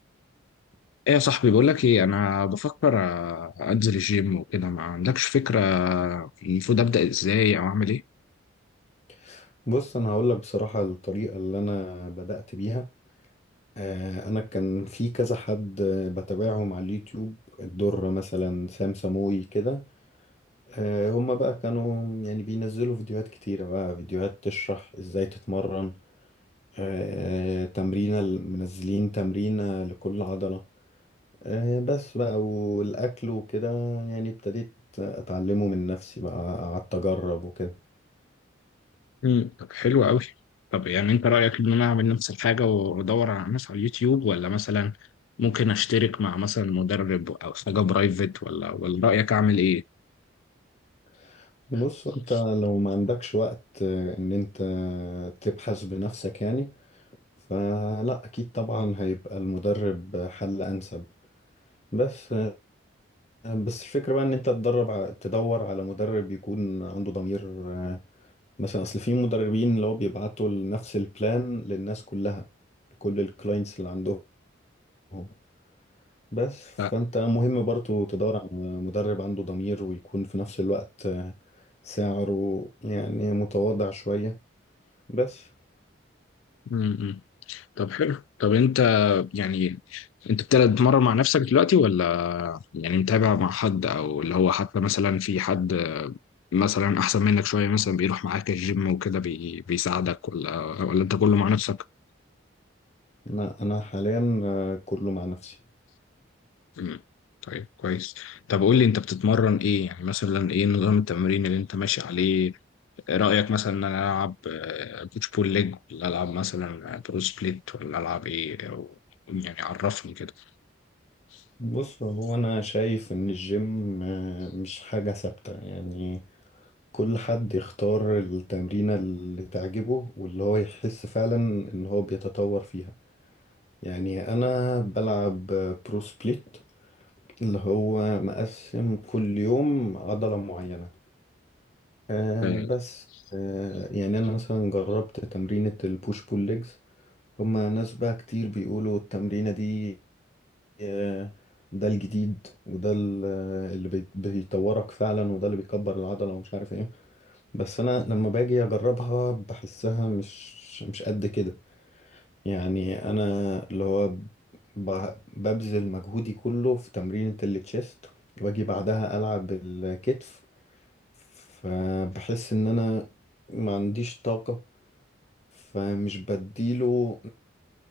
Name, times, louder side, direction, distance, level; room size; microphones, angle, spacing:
voice 1, 1.1-8.0 39.2-40.3 40.7-44.9 45.4-49.8 76.8-76.9 86.7-87.2 87.5-96.2 96.5-101.8 106.8-107.0 107.5-112.5 113.1-118.9 119.3-120.3 142.4-142.7, left 7 dB, 85° left, 0.3 m, -24 dB
voice 2, 9.2-12.9 13.8-19.9 20.7-26.0 26.7-30.6 31.4-34.7 35.0-37.7 51.2-56.7 57.5-61.0 61.9-62.5 63.4-68.0 68.6-72.5 73.0-74.2 75.1-75.3 76.3-81.3 81.8-84.4 85.1-85.5 103.2-105.5 121.6-126.2 126.9-132.9 133.8-136.4 137.4-140.9 142.1-143.0 143.3-146.7 147.4-150.0 150.8-151.3 151.7-152.4 152.7-156.9 157.3-161.6 162.1-164.3 164.8-167.9 168.4-170.4 171.6-173.1 173.5-174.6 175.7-177.3, equal, 35° left, 1.5 m, -28 dB
8.5 x 5.6 x 3.9 m
head